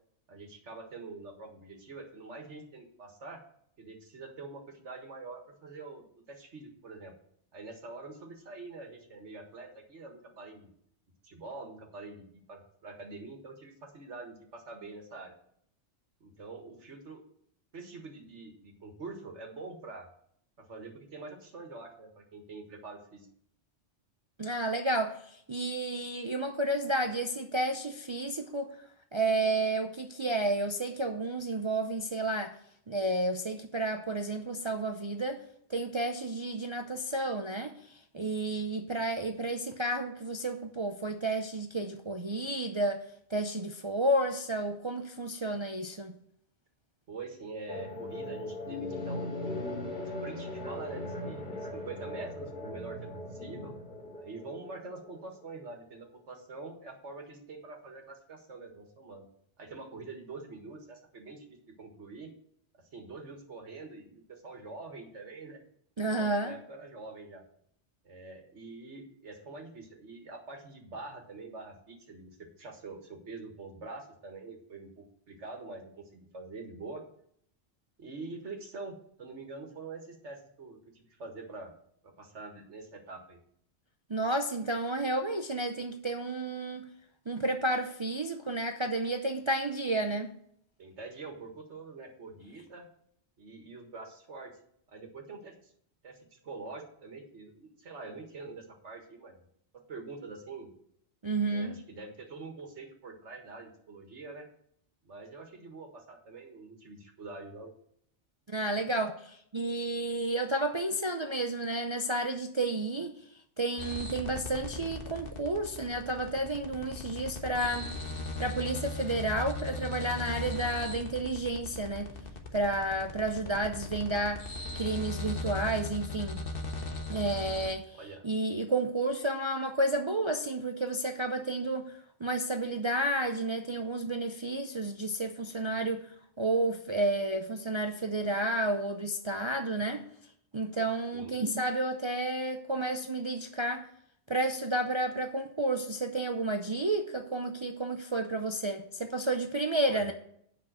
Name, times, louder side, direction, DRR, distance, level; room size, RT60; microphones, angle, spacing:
voice 1, 0.3-3.4 3.8-7.1 7.5-10.7 11.2-15.3 16.2-17.2 17.7-20.1 20.6-23.3 47.1-53.7 54.2-59.2 59.6-62.3 62.9-65.6 66.0-67.4 68.0-77.0 78.0-81.7 82.0-83.4 90.8-92.9 93.4-94.6 94.9-95.7 96.0-99.4 99.9-100.8 101.5-104.4 105.0-107.7 127.9-128.3 141.1-141.3 149.9-150.1, right 3 dB, 80° right, 3 dB, 2.0 m, -45 dB
voice 2, 24.4-28.7 29.1-32.5 32.9-35.4 35.7-37.7 38.1-43.0 43.3-46.1 66.0-66.6 84.1-86.8 87.3-90.3 101.2-101.7 108.5-113.1 113.6-117.9 118.4-122.1 122.5-124.5 124.7-126.4 127.1-128.0 128.2-136.0 136.4-140.0 140.5-143.8 144.3-150.1, right 2 dB, 35° right, 4 dB, 0.5 m, -31 dB
Granular Ambience Testing Sample, 47.7-55.6, left 1 dB, 90° left, 2.5 m, -39 dB
sound 1, 113.8-127.7, left 2 dB, 55° left, 1.4 m, -38 dB
7.7 x 5.9 x 7.4 m, 0.67 s
omnidirectional pair, 1.2 m